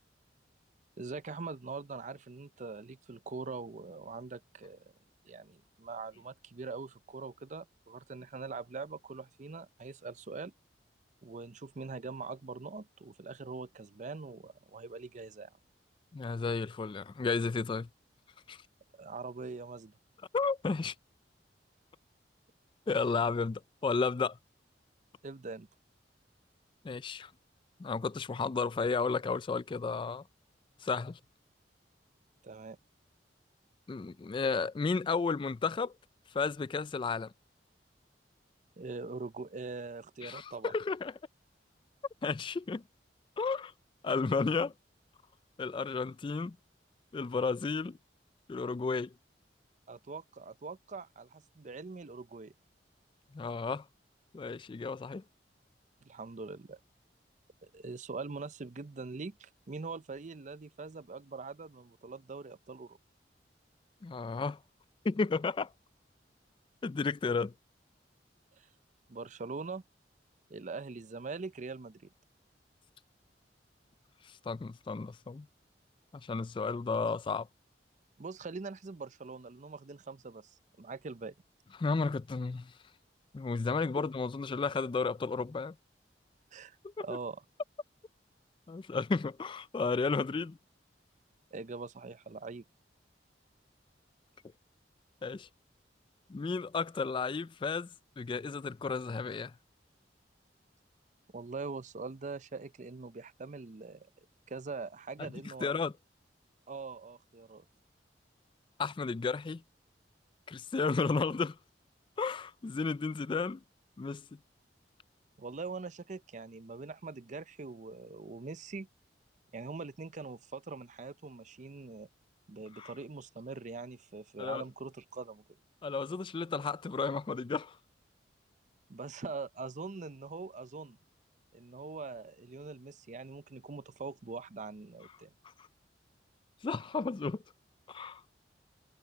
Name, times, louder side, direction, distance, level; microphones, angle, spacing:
voice 1, 1.0-4.9 5.2-10.5 11.2-15.5 18.9-19.9 25.2-25.7 32.4-32.8 38.8-40.7 49.9-52.5 56.0-56.8 57.6-63.0 68.6-68.7 69.1-69.8 70.5-72.1 78.2-81.3 86.5-87.4 91.5-92.6 101.3-104.1 104.5-105.7 106.7-107.6 115.4-118.9 119.5-122.1 122.5-125.4 128.9-131.0 131.5-135.3, right 4 dB, 45° right, 0.6 m, -43 dB
voice 2, 16.1-17.9 18.5-18.6 20.3-20.9 22.9-24.4 26.8-27.3 27.8-30.2 30.8-31.2 33.9-35.9 36.3-37.3 40.2-41.1 42.2-42.8 43.4-43.7 44.0-44.7 45.6-46.6 47.1-48.0 48.5-49.1 53.3-53.9 54.3-55.2 64.0-64.6 65.0-65.7 66.8-67.5 74.2-75.5 76.2-77.5 81.8-82.7 83.3-85.8 87.0-87.1 88.7-90.6 95.2-95.5 96.3-97.9 98.2-99.5 105.2-105.9 108.8-109.6 110.5-111.6 112.2-113.6 114.0-114.3 122.7-122.9 124.4-124.6 125.8-127.8 135.6-135.7 136.6-137.4 137.9-138.2, left 4 dB, 30° left, 0.3 m, -33 dB
head